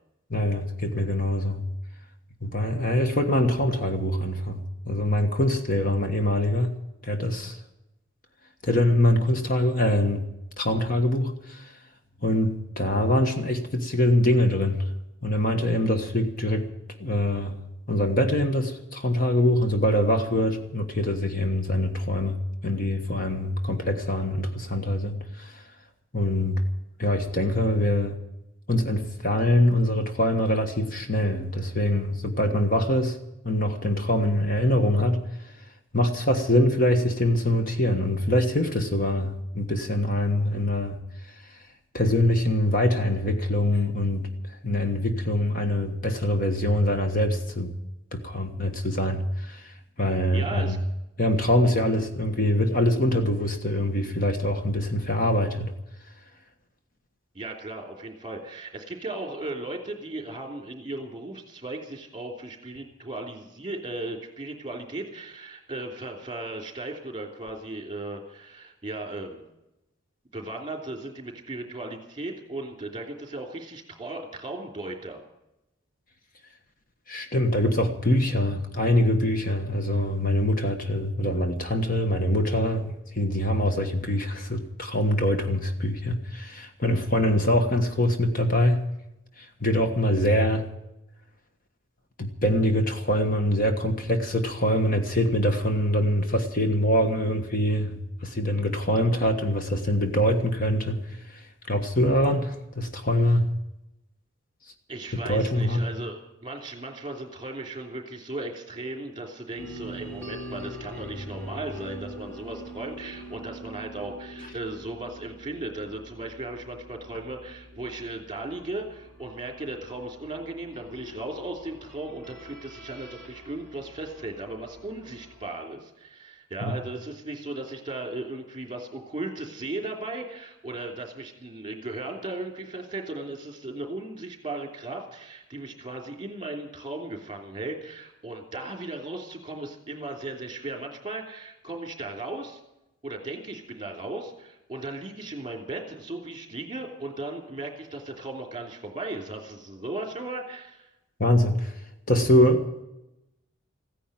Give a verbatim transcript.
Naja, das geht mir genauso. Wobei, äh, ich wollte mal ein Traumtagebuch anfangen. Also mein Kunstlehrer, mein ehemaliger, der hat das, der hat dann immer ein Kunsttage, äh, ein Traumtagebuch. Und da waren schon echt witzige Dinge drin. Und er meinte eben, das liegt direkt äh, an seinem Bett eben, das Traumtagebuch. Und sobald er wach wird, notiert er sich eben seine Träume, wenn die vor allem komplexer und interessanter sind. Und ja, ich denke, wir uns entfallen unsere Träume relativ schnell. Deswegen, sobald man wach ist und noch den Traum in Erinnerung hat, macht es fast Sinn, vielleicht sich den zu notieren. Und vielleicht hilft es sogar ein bisschen einem in der persönlichen Weiterentwicklung und in der Entwicklung eine bessere Version seiner selbst zu bekommen, äh, zu sein. Weil Ja, es, äh, ja, im Traum ist ja alles irgendwie, wird alles Unterbewusste irgendwie vielleicht auch ein bisschen verarbeitet. ja klar, auf jeden Fall. Es gibt ja auch äh, Leute, die haben in ihrem Berufszweig sich auf Spiritualisier äh, Spiritualität äh, ver versteift oder quasi äh, ja, äh, bewandert äh, sind die mit Spiritualität und äh, da gibt es ja auch richtig Trau Traumdeuter. Stimmt, da gibt es auch Bücher, einige Bücher. Also meine Mutter hatte, oder meine Tante, meine Mutter, die, die haben auch solche Bücher, so Traumdeutungsbücher. Meine Freundin ist auch ganz groß mit dabei und die hat auch immer sehr lebendige Träume und sehr komplexe Träume und erzählt mir davon dann fast jeden Morgen irgendwie, was sie denn geträumt hat und was das denn bedeuten könnte. Glaubst du daran, dass Träume Ich weiß Bedeutung nicht, haben? also manch, manchmal sind Träume schon wirklich so extrem, dass du denkst so, ey, Moment mal, das kann doch nicht normal sein, dass man sowas träumt und dass man halt auch äh, sowas empfindet. Also zum Beispiel habe ich manchmal Träume, wo ich äh, da liege und merke, der Traum ist unangenehm, dann will ich raus aus dem Traum und dann fühlt es sich an, als ob mich irgendwas festhält, aber was Unsichtbares. Ja, also es ist nicht so, dass ich da äh, irgendwie was Okkultes sehe dabei oder dass mich ein äh, Gehirn da irgendwie festhält, sondern es ist eine unsichtbare Kraft, die mich quasi in meinen Traum gefangen hält. Und da wieder rauszukommen, ist immer sehr, sehr schwer. Manchmal komme ich da raus oder denke, ich bin da raus und dann liege ich in meinem Bett, so wie ich liege, und dann merke ich, dass der Traum noch gar nicht vorbei ist. Hast du sowas schon mal? Wahnsinn. Dass du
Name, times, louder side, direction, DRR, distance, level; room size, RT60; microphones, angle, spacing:
voice 1, 0.3-1.6 2.4-4.6 4.8-6.7 7.0-7.6 8.6-10.2 10.6-11.8 12.2-14.8 15.2-16.7 17.0-17.6 17.9-25.6 26.1-26.6 27.0-28.2 28.7-33.2 33.4-35.2 35.4-35.5 35.9-41.0 41.9-47.7 48.1-50.8 51.2-55.7 77.1-88.8 89.4-90.7 92.2-103.5 105.2-105.8 126.6-126.7 151.2-151.7 152.1-152.6, left 1 dB, 45° left, 6 dB, 1.4 m, -24 dB
voice 2, 50.3-50.8 57.3-69.4 70.3-75.2 103.3-103.4 104.9-142.6 143.0-150.9, right 2 dB, 25° right, 3 dB, 3.1 m, -36 dB
sound 1, 109.6-125.5, equal, 5° left, 4.5 m, -43 dB
15.5 x 10.0 x 8.9 m, 0.90 s
head